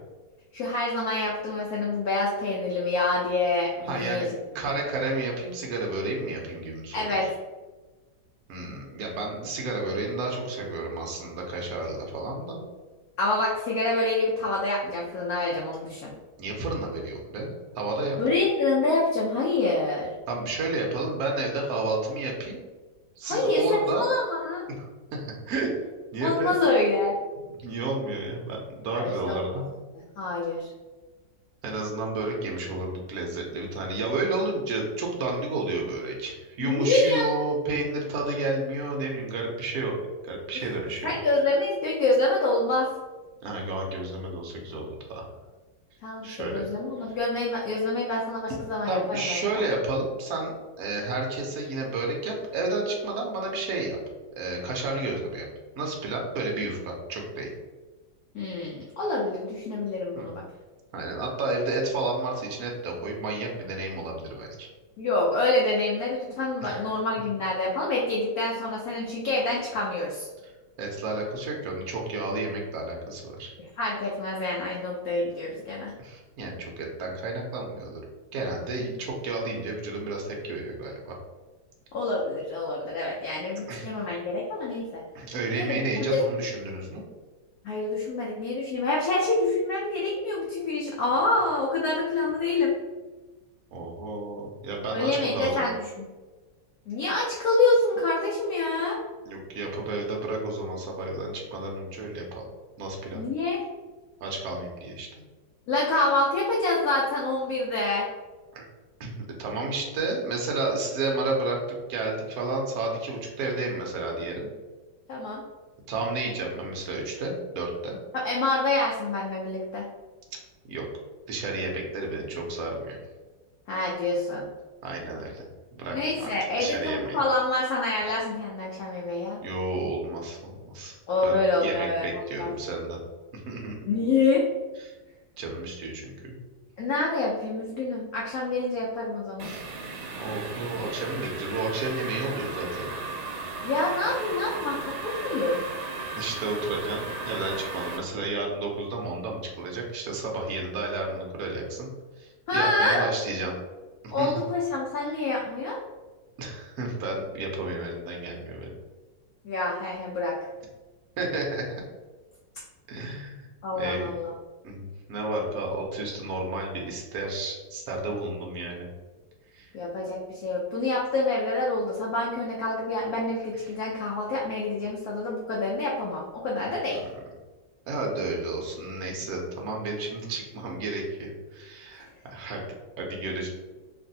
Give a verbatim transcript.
Şu her zaman yaptığım mesela bu beyaz peynirli veya diye Ha yani bir... kare kare mi yapayım, sigara böreği mi yapayım gibi mi soruyorsun? Evet. Hmm. Ya ben sigara böreğini daha çok seviyorum aslında kaşarlı falan da. Ama bak sigara böreği gibi tavada yapmayacağım. Fırına vereceğim, onu düşün. Niye fırına veriyorsun be? Tavada yap. Böreği fırında yapacağım. Hayır. Tamam şöyle yapalım. Ben evde kahvaltımı yapayım. Siz Hayır orada... saçmalama. Niye be? Olmaz öyle. Niye olmuyor ya? Ben daha güzel olurdu. Hayır. En azından börek yemiş olurduk, lezzetli bir tane. Ya öyle olunca çok dandik oluyor börek. Yumuşuyor, peynir tadı gelmiyor, ne bileyim garip bir şey oluyor. Garip bir şey dönüşüyor. Ben gözleme istiyorum, gözleme de olmaz. Ha, gözleme de olsa güzel olurdu ha. Tamam, şöyle. Gözleme olur. Gözlemeyi ben, gözlemeyi ben sana başka zaman tamam, yaparım. Şöyle yani. Yapalım, sen e, herkese yine börek yap. Evden çıkmadan bana bir şey yap. E, kaşarlı gözleme yap. Nasıl plan? Böyle bir yufka, çok değil. Hmm, olabilir, düşünebilirim bunu bak. Aynen. Hatta evde et falan varsa içine et de koyup manyak bir deneyim olabilir belki. Yok öyle deneyimler lütfen normal günlerde yapalım. Et yedikten sonra senin çünkü evden çıkamıyoruz. Etle alakası yok ki, onun çok yağlı yemekle alakası var. Fark etmez yani, aynı noktaya gidiyoruz gene. Yani çok etten kaynaklanmıyordur. Genelde çok yağlı yiyince vücudum biraz tepki veriyor galiba. Olabilir, olabilir evet. Yani düşünmemen gerek ama neyse. Öğle yemeği ne yiyeceğiz onu düşündünüz mü? Hayır düşünmedik. Niye düşüneyim? Her şey, her şey düşünmem gerekmiyor bütün gün için. Aa, o kadar da planlı değilim. Oho. Ya ben öyle yemeği de sen düşün. Niye aç kalıyorsun kardeşim ya? Yok yapıp evde bırak o zaman, sabahdan çıkmadan önce öyle yapalım. Nasıl plan? Niye? Aç kalmayayım diye işte. La kahvaltı yapacağız zaten on birde. E, tamam işte. Mesela size mara bıraktık geldik falan, saat iki buçukta evdeyim mesela diyelim. Tamam. Tam ne yiyeceğim ben mesela üçte, dörtte? Ha, M R'da yersin benimle birlikte. Yok. Dışarı yemekleri beni çok sarmıyor. Ha diyorsun. Aynen öyle. Bırak neyse evde tavuk falan var, sana ayarlarsın kendi akşam yemeği ya. Yo olmaz olmaz. Olur ben olur. Yemek evet, bekliyorum olmaz. Senden. Niye? Canım istiyor çünkü. Nerede yapayım, üzgünüm. Akşam gelince yaparım o zaman. Oldu, akşam gelince. Bu akşam yemeği olur zaten. Ya ne yapayım ne yapayım? İşte oturacaksın, evden çıkmalı. Mesela yarın dokuzda mı onda mı çıkılacak? İşte sabah yedide alarmını kuracaksın. Ha? Yapmaya başlayacaksın. Oldu paşam, sen niye yapmıyorsun? Ben yapamıyorum, elimden gelmiyor benim. Ya he he bırak. Allah ee, Allah. Ne var da altı üstü normal bir ister, isterde bulundum yani. Yapacak bir şey yok. Bunu yaptığım evreler oldu. Sabah körüne kalkıp yani benimle birlikte çıkacağım, kahvaltı yapmaya gideceğim sırada da bu kadarını yapamam. O kadar da değil. Evet öyle olsun. Neyse tamam, benim şimdi çıkmam gerekiyor. Hadi, hadi görüşürüz.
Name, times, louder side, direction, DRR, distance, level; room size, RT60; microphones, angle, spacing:
voice 1, 0.5-4.2 6.9-7.3 13.2-16.1 18.2-20.1 23.2-24.6 26.2-27.2 28.9-29.6 29.9-30.7 36.6-37.4 41.0-42.9 46.0-49.4 58.3-60.4 65.0-70.3 73.8-75.9 81.9-85.0 85.5-86.2 87.6-92.7 94.9-95.7 96.9-99.0 103.1-103.6 105.7-108.1 115.1-115.4 118.1-119.9 123.7-124.5 125.9-129.4 131.1-132.5 133.9-134.5 136.8-139.5 143.6-145.6 152.5-153.0 154.1-155.8 159.4-160.3 163.6-164.3 169.7-177.0, left 2 dB, 80° left, -4 dB, 0.8 m, -27 dB
voice 2, 3.8-4.3 4.5-7.3 8.5-12.6 16.4-17.5 17.7-18.2 20.3-22.6 23.2-24.1 24.8-25.7 26.1-26.5 27.6-29.6 31.6-40.0 40.2-41.1 43.4-45.2 46.2-46.6 47.0-47.2 48.9-54.0 54.4-55.5 55.8-57.5 60.1-60.3 60.9-64.7 66.6-66.9 70.4-70.5 70.8-73.5 76.0-78.0 78.3-81.2 83.7-83.9 85.1-87.0 93.7-95.7 99.3-102.4 102.8-103.2 104.2-105.1 108.5-108.7 109.0-109.1 109.4-114.5 115.9-118.0 120.6-120.8 121.3-123.0 124.8-125.4 125.7-126.3 126.6-127.2 129.4-133.0 133.3-133.8 134.8-135.0 135.4-136.4 139.4-139.8 140.1-142.8 146.2-151.9 152.2-153.5 154.0-154.3 155.0-155.2 156.4-158.7 161.2-161.6 162.9-163.5 163.8-164.0 164.6-168.9 169.5-169.7 173.7-173.8 176.9-177.0 177.9-182.7 183.0-183.5, right 2 dB, 65° right, 0 dB, 0.9 m, -31 dB
sound 1, 139.4-148.0, right 3 dB, 90° right, 1.4 m, -36 dB
3.0 x 2.5 x 2.6 m, 1.2 s
omnidirectional pair, 2.1 m